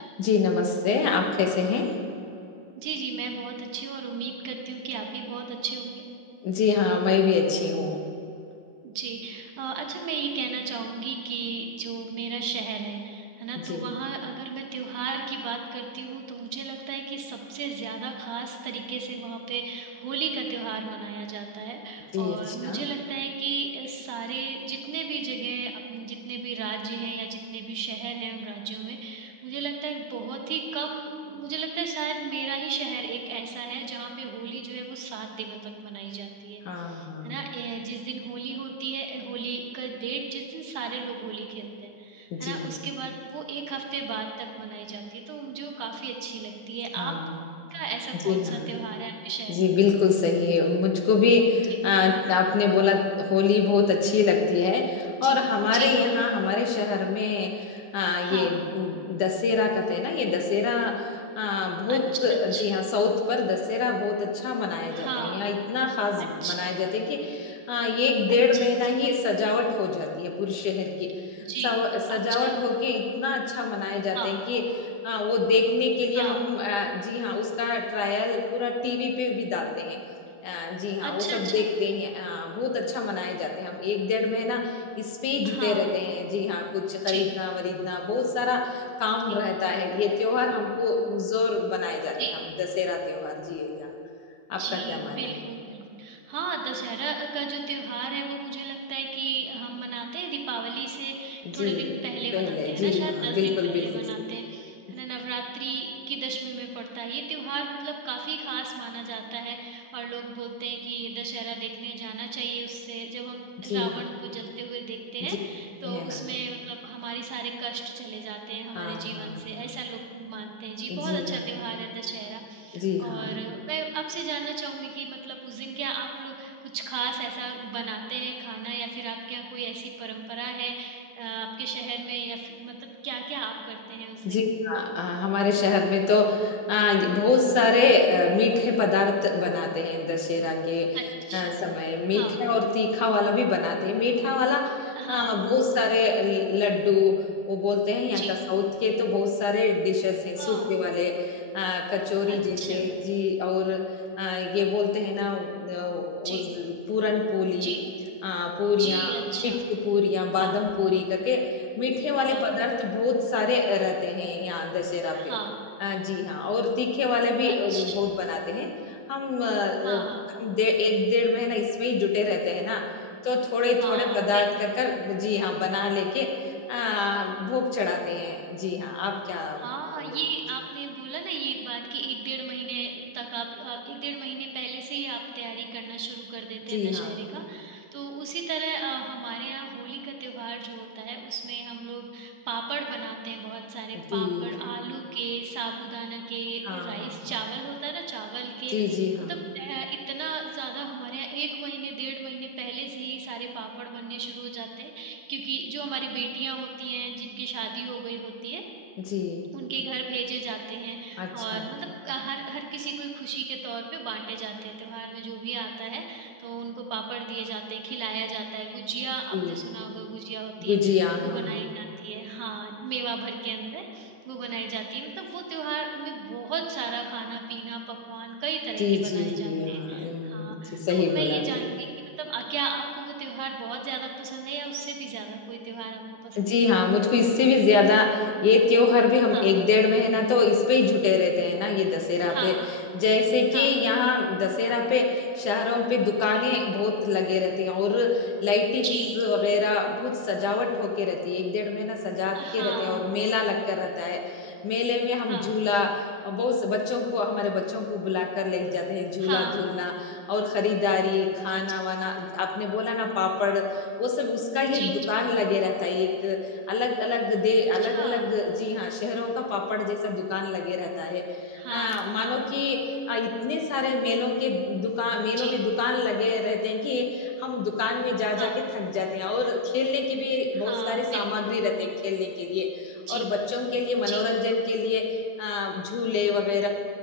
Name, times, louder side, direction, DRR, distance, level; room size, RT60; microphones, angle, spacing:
voice 1, 0.2-1.9 6.4-8.0 13.7-13.8 22.1-22.9 36.7-37.3 42.3-42.7 47.0-47.4 48.3-48.6 49.5-80.0 80.4-92.1 92.6-93.9 94.5-94.6 94.9-95.3 101.5-101.9 102.3-104.0 113.6-114.0 115.8-116.2 118.8-119.4 120.9-121.4 122.7-123.3 134.3-140.9 141.3-147.1 147.5-148.2 148.5-153.8 154.2-157.7 158.2-159.1 159.4-159.5 159.8-165.2 165.8-170.1 170.4-172.8 173.2-179.6 186.7-187.2 193.9-194.5 196.7-197.2 198.7-199.3 209.1-209.4 211.2-211.7 219.3-219.6 220.6-221.6 228.8-230.5 230.8-231.4 236.4-242.5 242.9-255.9 256.2-266.4 266.7-286.7, left 5 dB, 70° left, 3 dB, 2.4 m, -25 dB
voice 2, 2.8-6.1 8.8-47.1 47.7-49.7 55.2-55.3 55.7-55.9 58.2-58.6 61.9-62.0 62.3-62.6 64.9-65.4 66.2-66.7 68.5-68.7 71.4-71.8 72.1-72.6 74.1-74.3 76.2-76.6 81.0-81.7 85.4-85.9 87.1-87.2 89.3-89.4 92.2-92.4 94.6-134.4 140.9-141.6 142.1-142.3 145.0-145.5 148.1-148.3 150.4-150.7 152.3-152.8 156.2-156.5 157.5-157.8 158.7-159.6 160.4-160.6 162.2-162.6 165.1-165.6 167.5-167.9 169.8-170.2 173.7-174.8 179.3-208.6 209.5-231.9 232.2-236.6 239.3-239.5 242.3-242.7 243.5-243.7 246.3-246.4 248.8-249.2 252.3-253.2 255.3-255.5 259.2-259.6 261.5-261.6 264.7-264.9 267.8-268.3 271.6-272.5 275.4-275.6 278.4-278.5 280.6-281.5 283.1-283.3 284.1-284.3, right 5 dB, 70° right, 2 dB, 2.5 m, -34 dB
11.0 x 7.7 x 9.6 m, 2.7 s
omnidirectional pair, 3.8 m